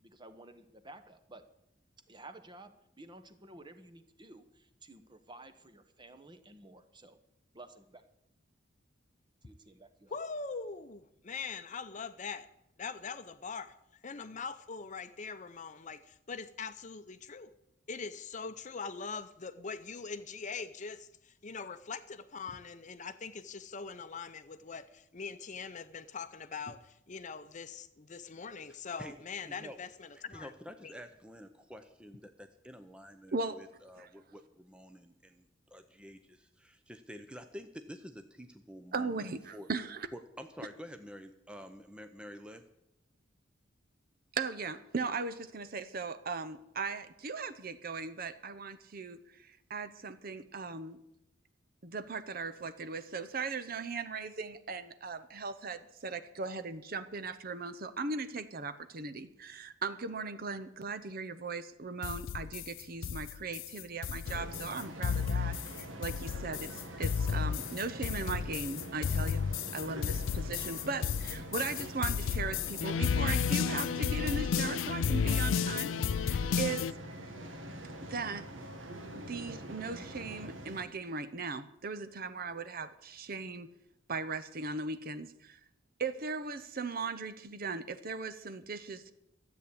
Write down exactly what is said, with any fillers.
because I wanted a backup. But you have a job, be an entrepreneur, whatever you need to do to provide for your family and more. So blessings back to you, team. Back to you. Woo! Man, I love that. That was, that was a bar and a mouthful right there, Ramon. Like, but it's absolutely true. It is so true. I love the, what you and G A just, you know, reflected upon. And, and I think it's just so in alignment with what me and T M have been talking about, you know, this this morning. So, hey, man, that know, investment of time. You know, could I just ask Glenn a question that, that's in alignment well, with, uh, with what Ramon and, and uh, G A just, just stated? Because I think that this is a teachable moment. Oh, wait. For, for, I'm sorry. Go ahead, Mary, um, Mary, Mary Lynn. Oh, yeah. No, I was just going to say, so um, I do have to get going, but I want to add something, um, the part that I reflected with. So sorry, there's no hand raising, and um, Health had said I could go ahead and jump in after Ramon, so I'm going to take that opportunity. Um, good morning, Glenn. Glad to hear your voice. Ramon, I do get to use my creativity at my job, so I'm proud of that. Like you said, it's it's um, no shame in my game, I tell you. I love this position. But what I just wanted to share with people before I do have to get in the shower so I can be on time is that the no shame in my game right now. There was a time where I would have shame by resting on the weekends. If there was some laundry to be done, if there was some dishes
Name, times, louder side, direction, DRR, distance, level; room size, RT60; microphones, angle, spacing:
voice 1, 0.0-1.4 2.1-7.2 7.5-8.0 9.4-10.1, right 2 dB, 25° right, 10 dB, 1.0 m, -53 dB
voice 2, 10.1-12.5 12.8-13.7 14.0-17.5 17.9-30.5 30.8-30.9, left 5 dB, 40° left, 11 dB, 0.7 m, -42 dB
voice 3, 29.4-29.8 30.1-39.7 40.1-42.6, equal, 5° right, 7 dB, 0.6 m, -49 dB
voice 4, 38.9-40.1 44.3-51.0 51.8-69.4 69.7-76.9 78.1-78.5 79.1-83.7 84.1-85.6 86.0-89.1, right 4 dB, 50° right, 12 dB, 0.8 m, -38 dB
sound 1, 62.0-76.9, left 7 dB, 80° left, 0.4 m, -32 dB
sound 2, 64.2-80.8, right 1 dB, 85° right, 1.8 m, -45 dB
13.0 x 8.1 x 8.5 m, 0.83 s
head